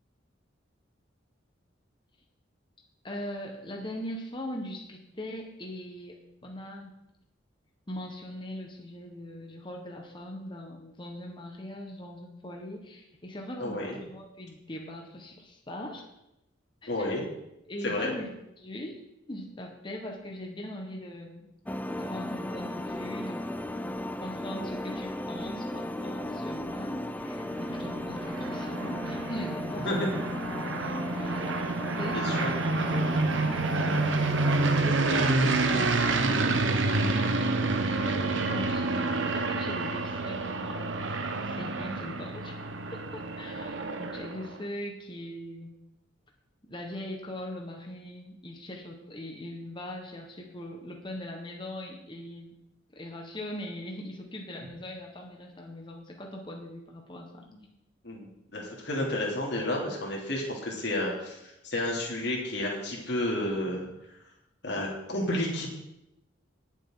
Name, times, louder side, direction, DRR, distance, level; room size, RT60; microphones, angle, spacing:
voice 1, 3.0-6.2 6.4-7.0 7.9-16.0 16.8-17.1 17.7-19.0 19.3-21.5 21.9-23.5 23.8-23.9 24.2-30.1 30.6-31.4 32.0-32.3 32.7-33.4 33.8-42.6 42.9-45.8 46.7-52.6 52.9-57.5, left 1 dB, 25° left, 1 dB, 1.5 m, -41 dB
voice 2, 13.6-14.0 16.9-17.2 17.8-18.1 29.8-29.9 32.1-32.5 57.5-57.6 58.0-61.4 61.6-63.9 64.6-65.7, left 1 dB, 60° left, -2 dB, 3.1 m, -31 dB
sound 1, 21.7-34.8, left 1 dB, 10° left, 0.4 m, -36 dB
sound 2, 27.4-44.6, right 3 dB, 75° right, 1.0 m, -28 dB
19.0 x 7.7 x 3.9 m, 0.85 s
head